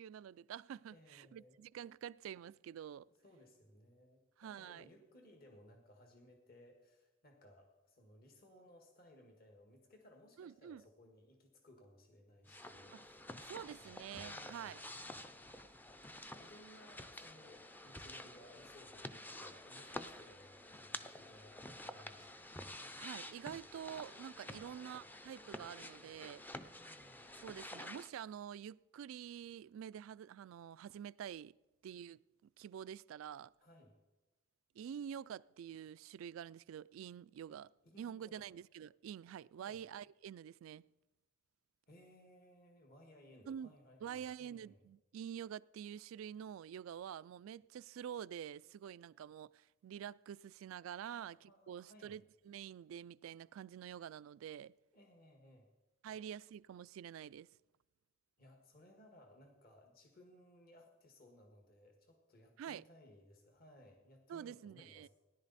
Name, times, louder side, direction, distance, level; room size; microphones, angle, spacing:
voice 1, 0.0-3.1 4.4-4.9 10.4-10.8 13.4-14.8 23.0-26.4 27.4-31.5 31.8-32.2 32.6-33.5 34.8-37.7 38.0-40.9 43.5-43.7 44.0-54.7 56.0-57.5 62.6-62.8 64.3-65.1, right 9 dB, 85° right, 0.3 m, -48 dB
voice 2, 0.9-1.6 3.2-14.8 16.2-22.5 24.5-24.8 26.8-27.3 33.6-33.9 37.5-37.6 37.8-38.5 39.5-39.8 41.9-44.8 51.0-52.2 54.9-55.7 56.1-56.2 58.4-65.1, left 1 dB, 50° left, 1.7 m, -62 dB
sound 1, 12.5-28.1, left 1 dB, 10° left, 0.5 m, -50 dB
18.0 x 11.0 x 4.1 m
head